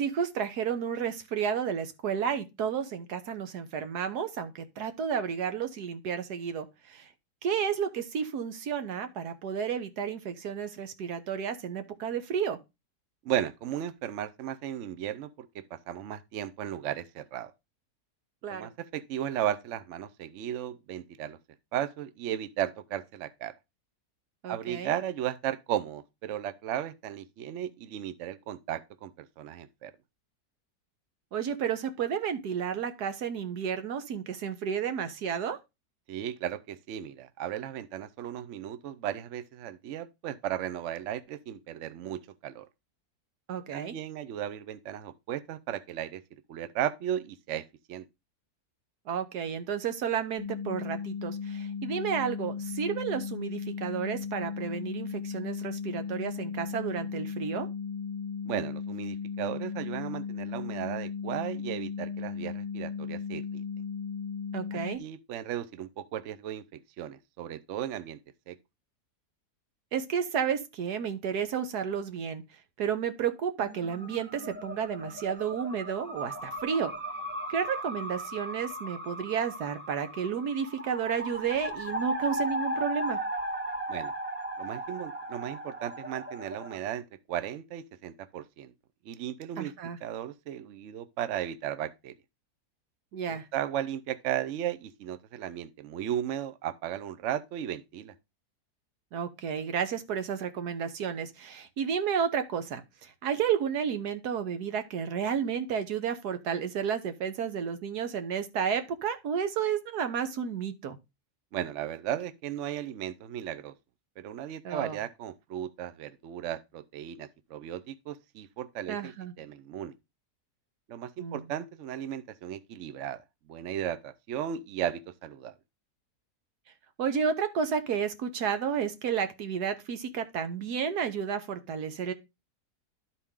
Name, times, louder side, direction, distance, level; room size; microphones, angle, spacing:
voice 1, 0.0-7.1 7.4-12.6 18.4-18.7 24.4-24.9 31.3-35.6 43.5-43.9 49.1-57.7 64.5-65.0 69.9-72.4 72.8-76.9 77.5-83.2 89.6-90.0 93.1-93.4 99.1-111.0 114.6-115.0 118.9-119.3 121.2-121.4 127.0-132.1, right 7 dB, 90° right, 1.5 m, -32 dB
voice 2, 13.2-17.5 18.5-21.4 21.7-23.5 24.5-29.9 36.1-42.7 43.7-46.2 46.5-48.1 58.5-63.6 65.0-68.2 68.5-68.6 83.9-84.1 84.6-88.7 89.0-89.7 90.0-92.1 93.3-98.1 111.5-113.7 114.2-119.9 120.9-125.5, right 11 dB, 60° right, 0.9 m, -35 dB
sound 1, 50.4-65.0, left 6 dB, 85° left, 1.2 m, -36 dB
sound 2, 73.6-86.8, right 1 dB, 10° right, 0.7 m, -36 dB
12.5 x 4.2 x 3.6 m
omnidirectional pair, 1.6 m